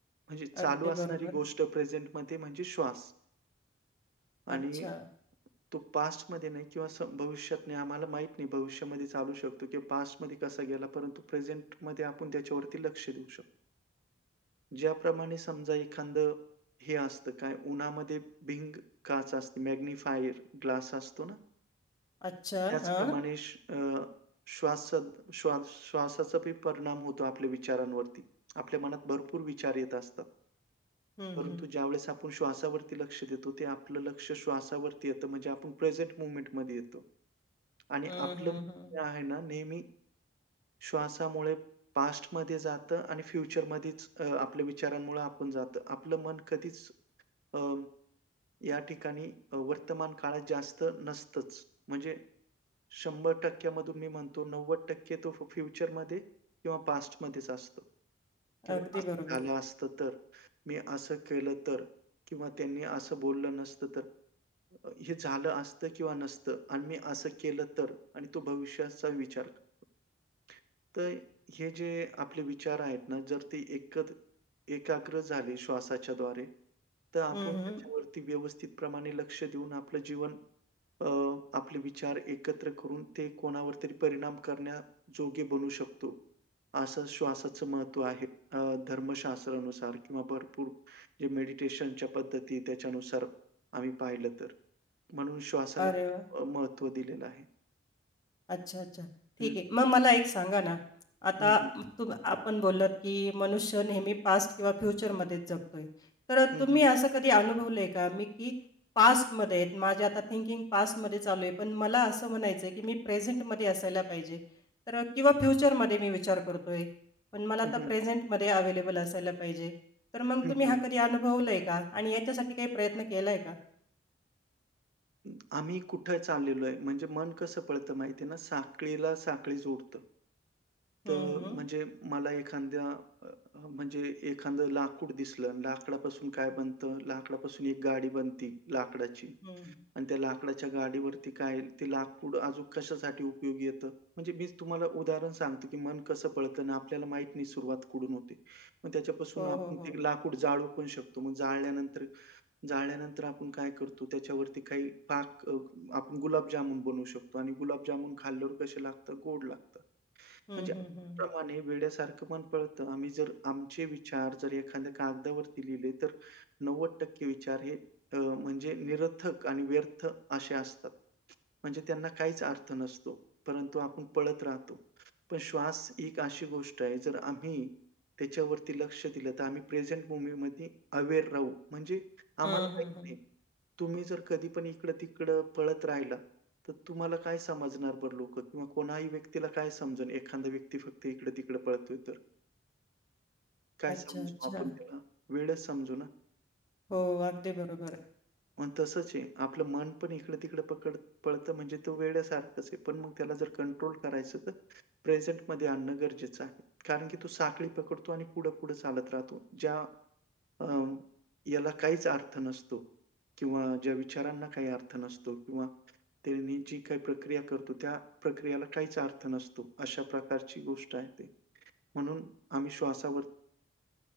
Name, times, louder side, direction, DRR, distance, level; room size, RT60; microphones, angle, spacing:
voice 1, 0.3-3.1 4.5-4.9 5.7-13.4 14.7-16.4 16.8-21.4 22.7-24.1 24.5-28.2 28.6-30.3 31.4-37.0 37.9-38.6 38.9-39.8 40.8-41.6 42.0-46.9 47.5-47.9 48.6-51.6 51.9-52.2 52.9-56.2 56.6-57.7 58.7-61.9 62.3-64.1 64.8-69.5 70.5-70.6 70.9-71.2 71.5-74.1 74.7-76.5 77.1-80.4 81.0-84.8 85.1-86.1 86.7-93.3 93.7-94.5 95.1-95.9 96.3-97.4 99.4-99.6 101.4-101.7 106.5-106.9 117.6-117.9 120.4-120.8 125.2-130.0 131.1-139.3 140.0-159.6 160.2-160.7 161.2-167.8 168.1-170.7 171.6-173.2 173.5-174.8 175.3-177.7 178.2-182.0 182.4-183.2 183.8-186.2 186.9-192.2 193.8-195.0 195.3-196.1 198.6-204.5 205.0-206.5 206.8-209.9 210.6-211.0 211.5-212.8 213.4-215.7 216.2-221.3 221.9-223.3, right 3 dB, 60° right, 13 dB, 0.7 m, -36 dB
voice 2, 1.0-1.3 4.5-5.0 22.2-23.1 31.2-31.6 38.1-38.6 58.7-59.4 77.3-77.8 95.8-96.2 98.5-99.1 99.4-100.8 101.2-105.9 106.3-108.5 109.0-114.4 114.9-116.9 117.3-119.7 120.1-123.6 131.0-131.6 139.4-139.7 149.4-149.9 160.5-161.2 182.4-183.0 193.9-194.7 196.9-198.0, left 2 dB, 20° left, 3 dB, 1.1 m, -30 dB
14.0 x 5.0 x 8.1 m, 0.65 s
head